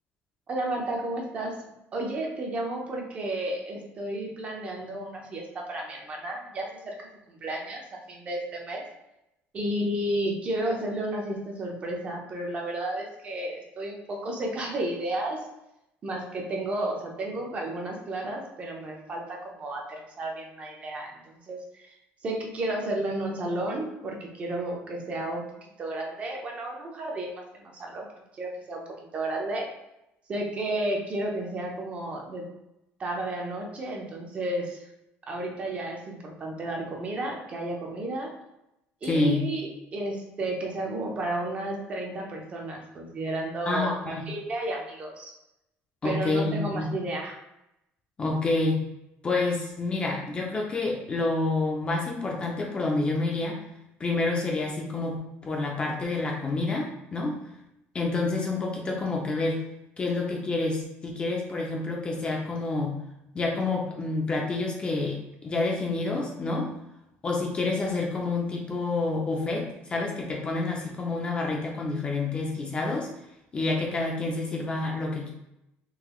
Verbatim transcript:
Hola Marta, ¿cómo estás? Oye, te llamo porque estoy planeando una fiesta para mi hermana. Ya se acerca su cumpleaños a fin de este mes y quiero hacerle una fiesta sorpresa, pero la verdad es que estoy un poco seca de ideas, más que tengo, o sea, tengo algunas claras, pero me falta como aterrizar bien una idea. Entonces, sé que quiero hacerlo en un salón porque quiero que sea un poquito grande, bueno, en un jardín más que en un salón porque quiero que sea un poquito grande. Sé que quiero que sea como de tarde a noche, entonces ahorita ya es importante dar comida, que haya comida Sí. y este que sea como para unas treinta personas, Ah, considerando ok. familia y amigos, Ok, pero no tengo más ok. idea. Ok. Pues mira, yo creo que lo más importante por donde yo me iría, primero sería así como por la parte de la comida, ¿no? Entonces, un poquito como que ver qué es lo que quieres. Si quieres, por ejemplo, que sea como, ya como mm, platillos que ya definidos, ¿no? O si quieres hacer como un tipo buffet, ¿sabes? Que te ponen así como una barrita con diferentes guisados y ya que cada quien se sirva lo que quiera.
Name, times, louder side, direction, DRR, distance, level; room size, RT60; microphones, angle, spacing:
voice 1, 0.5-1.5 1.9-8.8 9.5-15.4 16.0-22.0 22.2-25.4 25.8-28.1 28.3-29.7 30.3-32.5 33.0-34.8 35.3-38.3 39.0-45.3 46.0-47.4, right 1 dB, 25° right, 0 dB, 0.7 m, -32 dB
voice 2, 39.0-39.5 43.6-44.1 46.0-46.9 48.2-48.8 49.2-53.6 54.0-55.2 55.4-57.4 57.9-59.6 60.0-63.0 63.3-66.7 67.2-73.1 73.5-75.3, left 3 dB, 20° left, -1 dB, 0.5 m, -28 dB
3.9 x 2.9 x 3.0 m, 0.87 s
cardioid pair, 165°, 5 cm